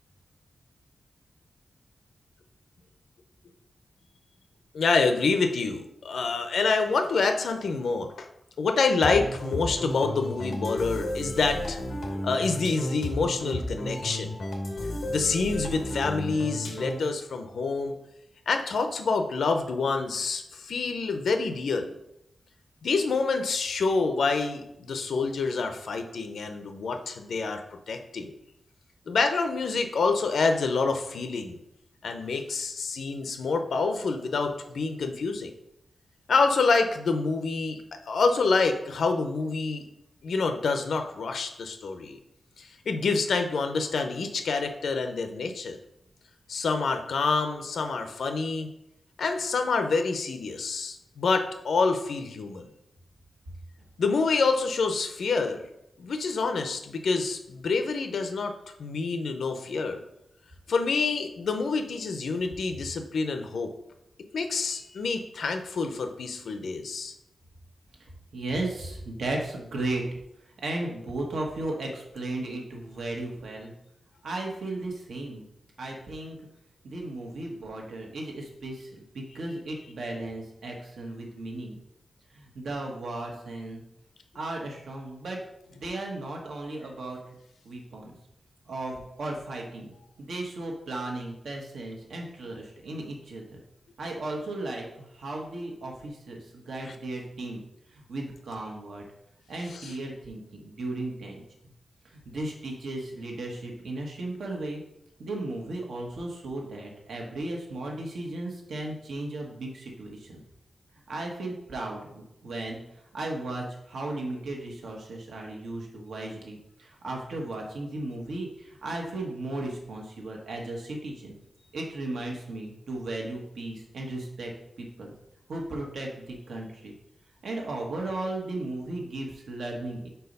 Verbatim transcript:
Yeah, I agree with you. Uh, and I want to add something more. What I like most about the movie Border is that uh, is the is the emotional connection. The scenes with families, letters from home, and thoughts about loved ones feel very real. These moments show why the soldiers are fighting and what they are protecting. The background music also adds a lot of feeling and makes scenes more powerful without being confusing. I also like the movie, I also like how the movie, you know, does not rush the story. It gives time to understand each character and their nature. Some are calm, some are funny, and some are very serious, but all feel human. The movie also shows fear, which is honest because bravery does not mean no fear. For me, the movie teaches unity, discipline, and hope. It makes me thankful for peaceful days. Yes, that's great. And both of you explained it very well. I feel the same. I think the movie Border is special because it balances action with meaning. The war scenes are strong, but they are not only about weapons or, or fighting. They show planning, patience, and trust in each other. I also like how the officers guide their team with calm word and clear thinking during tension. This teaches leadership in a simple way. The movie also shows that every small decisions can change a big situation. I feel proud when I watch how limited resources are used wisely. After watching the movie, I feel more responsible as a citizen. It reminds me to value peace and respect people who protect the country. And overall, the movie gives learning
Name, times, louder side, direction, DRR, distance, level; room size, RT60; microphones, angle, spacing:
voice 1, 4.7-8.3 8.6-11.8 12.2-14.3 15.1-17.9 18.5-21.9 22.8-27.6 27.9-28.3 29.1-31.6 32.0-35.5 36.3-37.8 38.1-39.8 40.2-42.2 42.6-45.8 46.5-48.7 49.2-52.7 54.0-55.6 56.0-58.5 58.8-60.0 60.7-63.7 64.3-67.1 96.9-97.0 99.7-99.9, left 4 dB, 80° left, 6 dB, 0.7 m, -27 dB
sound 1, 9.0-17.2, left 1 dB, 60° left, 1.1 m, -33 dB
voice 2, 68.3-70.0 70.6-73.7 74.2-75.5 75.8-76.4 76.8-81.8 82.3-83.8 84.3-85.4 85.7-87.2 87.6-88.1 88.7-93.5 94.0-97.6 97.9-99.1 99.5-101.4 102.1-104.8 105.2-110.4 111.1-112.8 113.1-121.4 121.7-124.5 124.8-125.1 125.5-126.9 127.4-130.1, right 2 dB, 90° right, 0 dB, 1.3 m, -35 dB
4.6 x 4.2 x 5.3 m, 0.83 s
wide cardioid pair, 170°, 0 cm